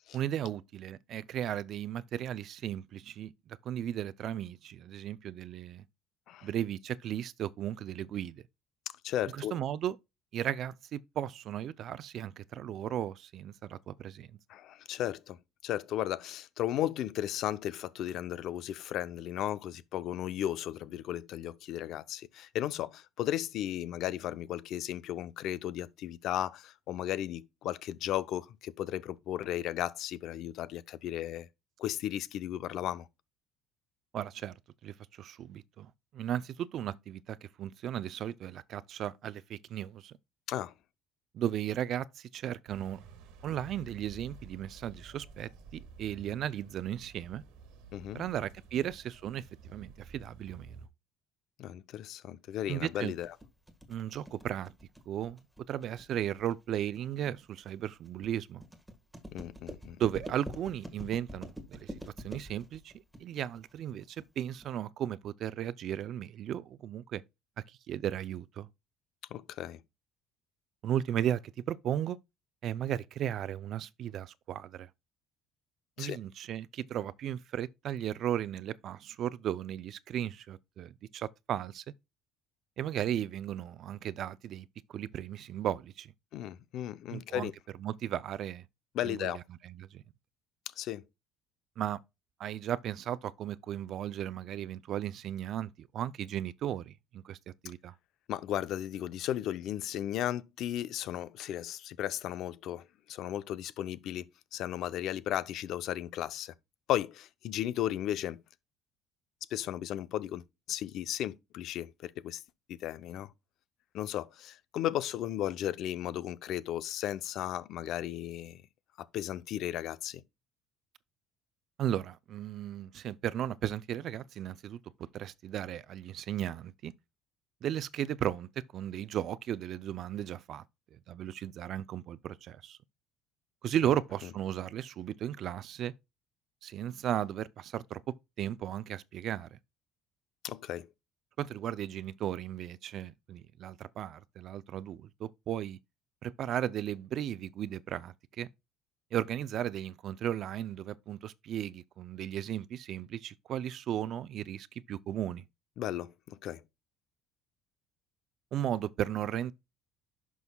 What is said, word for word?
Un'idea utile è creare dei materiali semplici da condividere tra amici, ad esempio delle brevi checklist o comunque delle guide. In questo Certo. modo i ragazzi possono aiutarsi anche tra loro senza la tua presenza. Certo, certo, guarda, trovo molto interessante il fatto di renderlo così friendly, no, così poco "noioso" tra virgolette agli occhi dei ragazzi. E non so, potresti magari farmi qualche esempio concreto di attività o magari di qualche gioco che potrei proporre ai ragazzi per aiutarli a capire questi rischi di cui parlavamo? Ora certo, te li faccio subito. Innanzitutto un'attività che funziona di solito è la caccia alle fake news, Ah, dove i ragazzi cercano online degli esempi di messaggi sospetti e li analizzano insieme mh-mh. per andare a capire se sono effettivamente affidabili o meno. Ah, interessante, carina, bella Invece idea. un gioco pratico potrebbe essere il role playing sul cyberbullismo, Mh, mh, mh. dove alcuni inventano delle situazioni semplici e gli altri invece pensano a come poter reagire al meglio o comunque a chi chiedere aiuto. Okay. Un'ultima idea che ti propongo è magari creare una sfida a squadre. Sì. Vince chi trova più in fretta gli errori nelle password o negli screenshot di chat false e magari vengono anche dati dei piccoli premi simbolici, Mh, mh, mh, un po' cari anche per motivare e bella idea. invogliare la gente. Sì. Ma hai già pensato a come coinvolgere magari eventuali insegnanti o anche i genitori in queste attività? Ma guarda, ti dico, di solito gli insegnanti sono si res si prestano molto sono molto disponibili se hanno materiali pratici da usare in classe. Poi i genitori invece spesso hanno bisogno un po' di consigli semplici per questi temi, no, non so, come posso coinvolgerli in modo concreto senza magari appesantire i ragazzi? Allora, mhmm, se per non appesantire i ragazzi, innanzitutto potresti dare agli insegnanti delle schede pronte con dei giochi o delle domande già fatte, da velocizzare anche un po' il processo. Così loro Mh, possono usarle subito in classe senza dover passar troppo tempo anche a spiegare. okay. Per quanto riguarda i genitori invece, quindi l'altra parte, l'altro adulto, puoi preparare delle brevi guide pratiche e organizzare degli incontri online dove appunto spieghi con degli esempi semplici quali sono i rischi più comuni. Bello, okay. Un modo per non ren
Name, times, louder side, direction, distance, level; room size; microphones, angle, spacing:
voice 1, 0.1-5.8 6.4-8.4 9.3-10.0 10.3-14.3 34.1-34.5 34.8-40.1 41.3-43.0 43.4-47.4 48.1-50.8 52.7-53.1 53.9-54.7 55.1-55.4 55.7-58.6 60.0-62.9 63.2-67.2 67.7-68.7 70.8-71.4 71.7-72.2 72.6-74.9 76.0-81.8 82.8-86.1 87.1-87.5 87.8-88.7 89.0-90.0 91.8-92.0 92.4-97.9 121.8-124.8 125.1-126.9 127.6-130.6 130.9-132.8 133.6-135.9 136.6-138.0 138.4-139.6 141.4-145.8 146.2-148.5 149.1-155.4 158.5-159.5, right 10 dB, 50° right, 0.4 m, -35 dB
voice 2, 9.0-9.6 14.5-15.4 15.6-31.5 31.8-33.1 40.5-40.7 47.9-48.3 51.6-53.3 59.3-60.0 69.3-69.8 76.0-76.2 86.3-87.5 88.9-89.4 90.8-91.0 98.3-106.5 106.9-108.4 109.5-112.4 112.7-113.3 113.9-118.6 119.1-120.2 140.4-140.9 155.8-156.6, left 12 dB, 60° left, 0.6 m, -35 dB
sound 1, 42.7-50.9, right 4 dB, 85° right, 1.5 m, -52 dB
sound 2, 52.8-64.8, equal, ahead, 1.5 m, -47 dB
11.0 x 6.2 x 2.3 m
cardioid pair, 135°, 0 cm